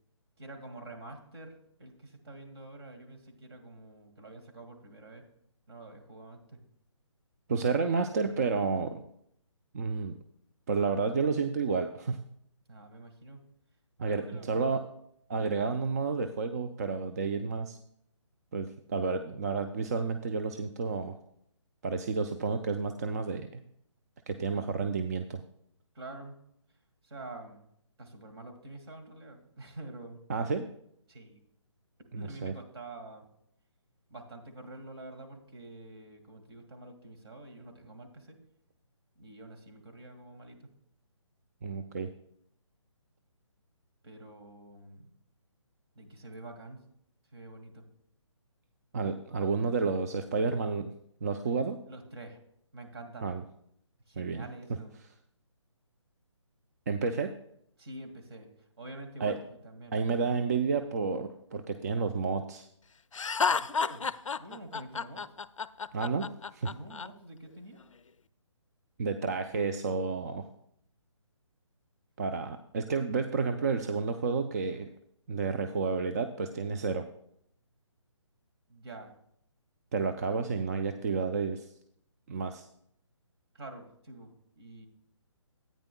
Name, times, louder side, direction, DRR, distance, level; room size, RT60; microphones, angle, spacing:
voice 1, 0.4-5.3 5.7-6.6 12.7-13.5 14.0-14.8 25.9-26.4 27.0-27.6 28.0-30.2 31.1-31.4 32.1-33.3 34.1-38.4 39.2-40.7 44.0-45.1 46.0-46.9 47.3-47.8 51.5-51.6 51.9-52.4 52.7-53.3 54.1-55.0 57.8-60.0 63.5-64.0 64.3-65.3 66.7-67.8 78.7-79.2 83.5-84.9, right 2 dB, 55° right, 5 dB, 1.9 m, -47 dB
voice 2, 7.5-9.0 9.7-10.2 10.7-12.2 14.0-14.8 15.3-17.8 18.5-21.2 21.8-23.6 24.3-25.4 30.3-30.7 32.4-32.5 41.6-42.1 48.9-50.9 51.2-51.8 53.2-53.4 54.2-54.5 56.9-57.3 59.2-59.4 59.9-62.7 65.9-66.7 69.0-70.5 72.2-74.9 75.3-77.1 79.9-81.7 82.3-82.7, right 4 dB, 30° right, 7 dB, 0.4 m, -30 dB
Laughter, 63.1-67.1, left 5 dB, 85° left, 0.4 m, -31 dB
13.5 x 9.1 x 2.2 m, 0.70 s
figure-of-eight pair, 145°, 16 cm